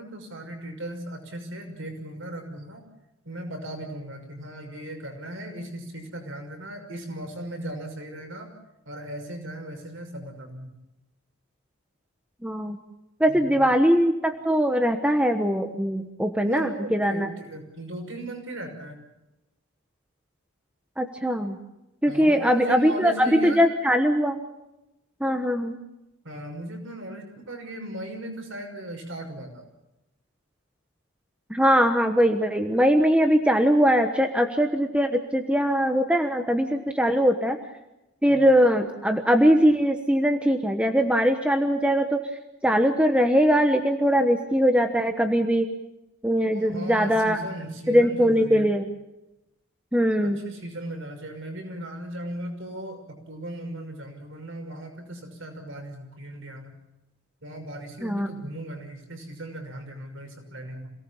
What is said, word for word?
तो सारी डिटेल्स अच्छे से देख लूँगा, रख लूँगा, मैं बता भी दूंगा कि हाँ ये ये करना है, इस इस चीज़ का ध्यान देना है, इस मौसम में जाना सही रहेगा और ऐसे जाए वैसे जाए सब बता दूंगा। हाँ, वैसे दिवाली तक तो रहता है वो ओपन ना दो केदारनाथ। तीन दो तीन मंथ ही रहता है। अच्छा, हाँ क्योंकि मुझे अभी मुझे अभी तो नॉलेज अभी नहीं तो है। जस्ट चालू हुआ। हाँ हाँ हाँ। हाँ मुझे इतना नॉलेज नहीं, पर ये मई में तो शायद स्टार्ट हुआ था। हाँ हाँ, वही वही मई में ही अभी चालू हुआ है। अक्षय अक्षय तृतीया तृतीया होता है ना, तभी से तो चालू होता है। फिर अ, अब अभी सी, सीजन ठीक है, जैसे बारिश चालू हो जाएगा तो चालू तो रहेगा, लेकिन थोड़ा रिस्की हो जाता है कभी भी अ, ज- हाँ ज्यादा सीजन सीजन एक्सीडेंट होने जरूरी के है। लिए। अच्छे हम्म। सीजन में जाना चाहिए। मैं भी मेघालय जाऊंगा तो अक्टूबर नवंबर में जाऊंगा, वरना वहाँ पे तो सबसे ज्यादा बारिश होती है इंडिया में। वहाँ बारिश ही होगी तो हाँ घूमूंगा नहीं, इसलिए सीजन का ध्यान देना होगा ये सब प्लानिंग में।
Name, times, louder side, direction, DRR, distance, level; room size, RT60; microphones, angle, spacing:
voice 1, 0.0-2.8 3.2-8.5 8.9-10.7 13.3-13.7 16.4-19.0 22.1-23.6 26.2-29.7 37.2-37.4 38.3-38.5 46.5-48.7 50.2-56.7 57.4-60.9, right 1 dB, 60° right, 5 dB, 6.0 m, -37 dB
voice 2, 12.4-12.8 13.2-17.3 21.0-21.6 22.0-24.4 25.2-25.8 31.5-37.6 38.2-42.2 42.6-45.7 46.2-47.4 47.9-48.9 49.9-50.4 58.0-58.3, equal, 5° right, 5 dB, 1.1 m, -21 dB
27.0 x 18.5 x 7.2 m, 0.95 s
head